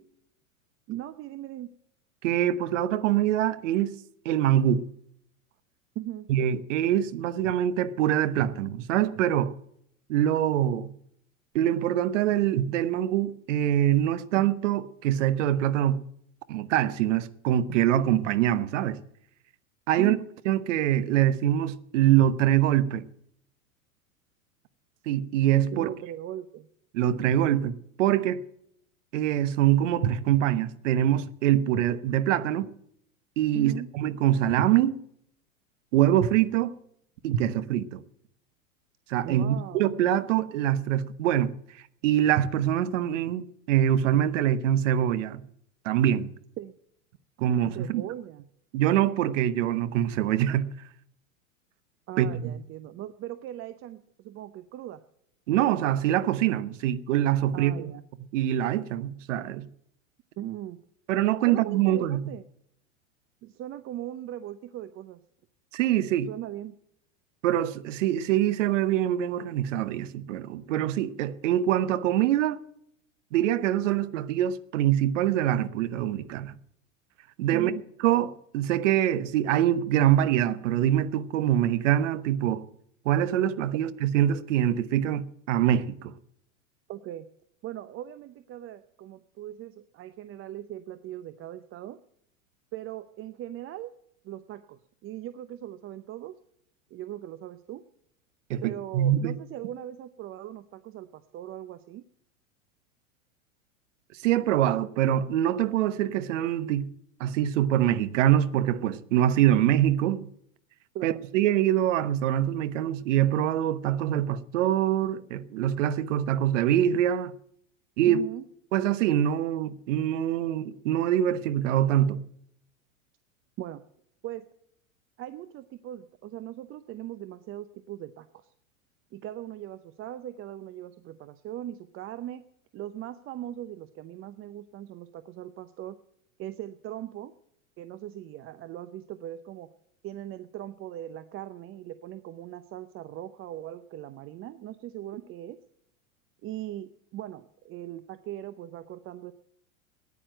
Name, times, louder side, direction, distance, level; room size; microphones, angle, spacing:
voice 1, 0.9-1.7 5.9-6.3 20.0-20.2 25.7-26.7 33.5-33.9 39.2-39.9 46.6-46.7 47.7-48.4 52.1-55.0 57.5-58.0 60.4-60.8 61.4-62.4 63.4-65.2 66.1-66.8 77.5-77.8 86.9-87.3 87.6-92.0 92.7-93.9 94.2-96.3 96.9-97.8 98.6-102.0 110.9-111.2 118.1-118.4 123.6-123.8 124.2-124.5 125.2-128.5 129.1-132.4 132.7-136.0 136.4-137.3 137.8-139.7 140.0-145.6 146.4-149.3, right 13 dB, 30° right, 0.7 m, -39 dB
voice 2, 2.2-3.9 4.2-4.8 6.3-9.5 10.1-10.9 11.5-16.0 16.5-19.0 19.9-20.2 20.4-23.0 25.1-25.9 26.9-28.4 29.1-32.7 33.4-35.0 35.9-36.7 37.2-38.0 39.1-41.5 42.0-45.4 45.8-46.3 47.4-48.0 48.7-50.7 52.2-52.5 55.5-57.7 58.3-59.6 61.1-62.2 65.7-66.3 67.4-72.6 73.3-76.5 77.4-77.7 78.0-82.6 83.0-86.1 98.5-99.3 104.2-106.9 107.2-110.3 111.0-117.3 118.0-118.2 118.7-122.2, right 11 dB, 60° right, 1.1 m, -24 dB
14.5 x 10.0 x 7.8 m
hypercardioid pair, 100°, 41 cm